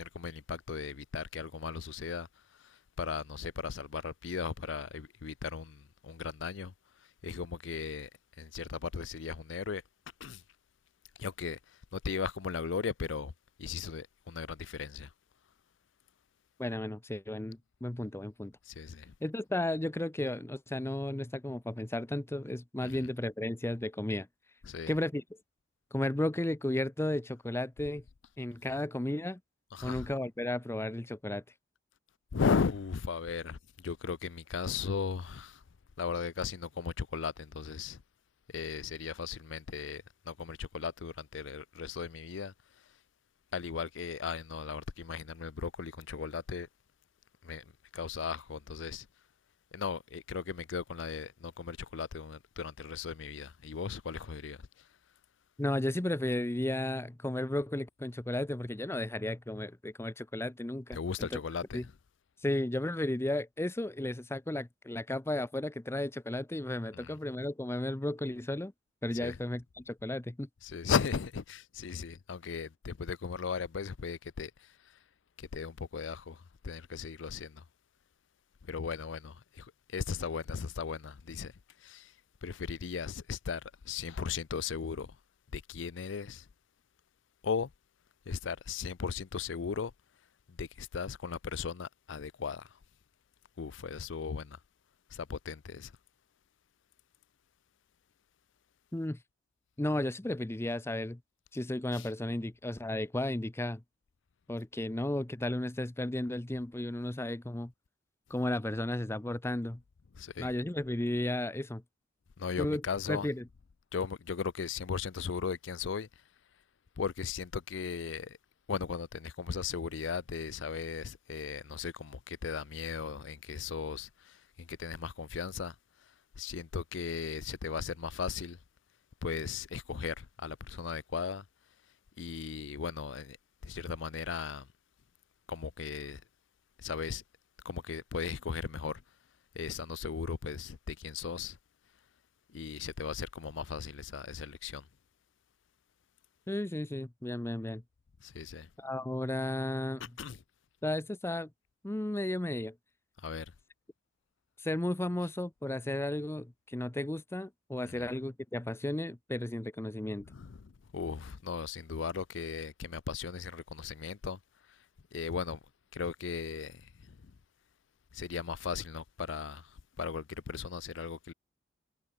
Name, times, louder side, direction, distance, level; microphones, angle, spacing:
voice 1, 0.0-2.3 2.6-6.7 7.2-8.1 8.4-9.8 10.2-10.4 11.2-11.6 11.9-13.3 13.6-15.1 18.7-19.1 22.8-23.1 24.6-24.9 28.7-28.8 29.7-30.1 32.3-35.6 36.0-38.0 38.5-42.5 43.5-46.7 47.4-47.6 47.9-49.1 49.7-54.7 60.9-61.8 66.9-67.2 69.2-69.4 70.6-74.7 75.4-77.6 78.6-81.5 81.8-82.1 82.4-85.2 85.5-86.5 87.4-87.7 88.3-89.9 90.5-92.7 93.6-94.6 95.1-95.9 101.9-102.1 110.2-110.5 112.4-113.3 113.9-116.1 117.0-118.4 118.7-125.7 126.4-128.6 129.2-131.4 132.2-133.4 133.6-134.7 135.5-136.2 136.8-137.2 137.6-139.0 139.5-141.6 142.5-144.9 148.2-148.7 150.2-150.4 153.2-153.5 157.9-158.1 160.3-164.4 165.1-165.6 165.9-167.3 168.1-171.3, left 6 dB, 80° left, 0.5 m, -37 dB
voice 2, 16.6-18.5 19.2-24.3 24.9-25.2 25.9-28.0 28.4-29.4 29.8-31.4 55.6-61.4 61.7-61.8 62.4-68.7 69.0-70.5 98.9-99.2 99.8-101.2 101.5-103.8 104.5-107.7 108.3-109.8 110.4-111.8 112.6-112.8 113.1-113.4 146.5-147.8 148.8-150.1 150.8-151.5 151.8-152.7 154.6-160.3, left 1 dB, 15° left, 0.6 m, -34 dB
head